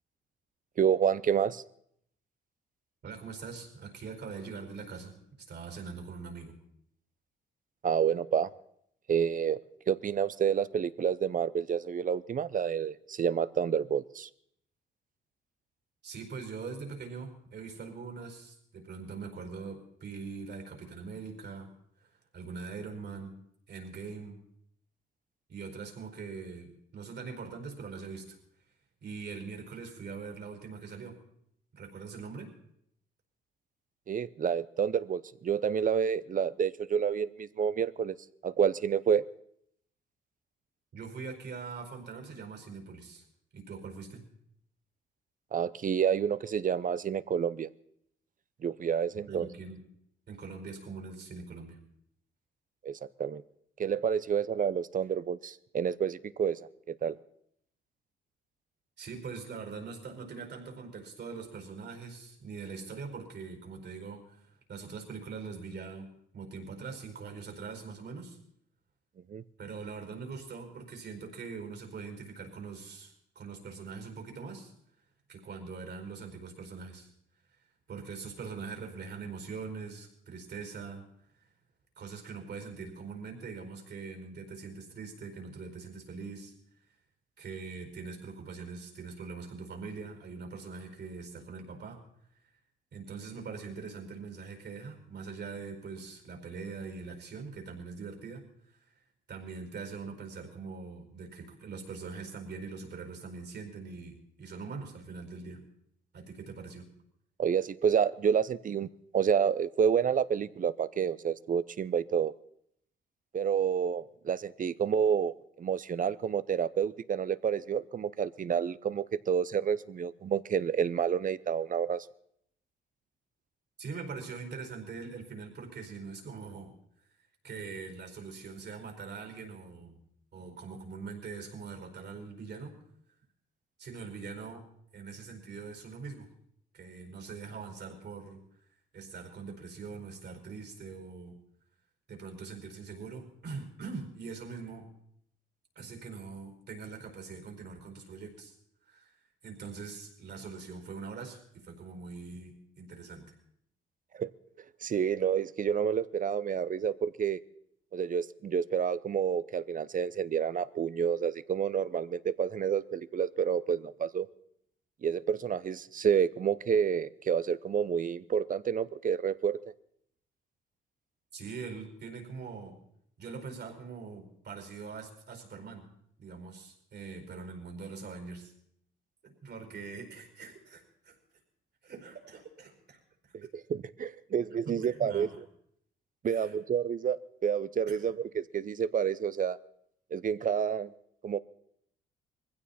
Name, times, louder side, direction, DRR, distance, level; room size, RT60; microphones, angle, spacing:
voice 1, 0.8-1.6 7.8-8.5 9.1-9.6 9.9-14.3 34.1-38.1 38.4-39.2 45.5-47.7 48.6-49.5 52.8-53.4 53.8-57.2 69.3-69.4 107.4-108.9 109.1-112.3 113.3-122.1 154.1-154.3 154.8-157.4 157.9-164.3 165.0-169.6 183.3-185.4 186.2-189.6 190.1-190.9 191.2-191.4, right 7 dB, 45° right, 18 dB, 0.7 m, -29 dB
voice 2, 3.0-5.1 5.5-6.6 16.0-21.7 22.0-23.3 23.7-24.4 25.5-28.4 29.0-31.2 31.7-32.5 40.9-43.2 43.5-44.3 49.3-49.8 50.3-51.8 59.0-68.4 69.6-74.7 75.3-77.1 77.9-81.0 82.0-86.5 87.4-92.0 92.9-98.8 99.3-105.6 106.1-106.8 123.8-126.7 127.4-130.0 130.3-132.7 133.8-134.6 134.9-136.3 136.7-138.4 138.9-141.4 142.1-144.8 145.7-148.5 148.9-149.2 149.4-153.3 171.3-172.8 173.2-175.8 176.2-178.5 179.2-181.2 181.8-183.0 184.3-184.4 184.6-185.4 186.3-186.5 187.9-188.0, right 5 dB, 60° right, 3 dB, 4.7 m, -43 dB
21.5 x 16.0 x 4.3 m, 0.71 s
cardioid pair, 90°, 20 cm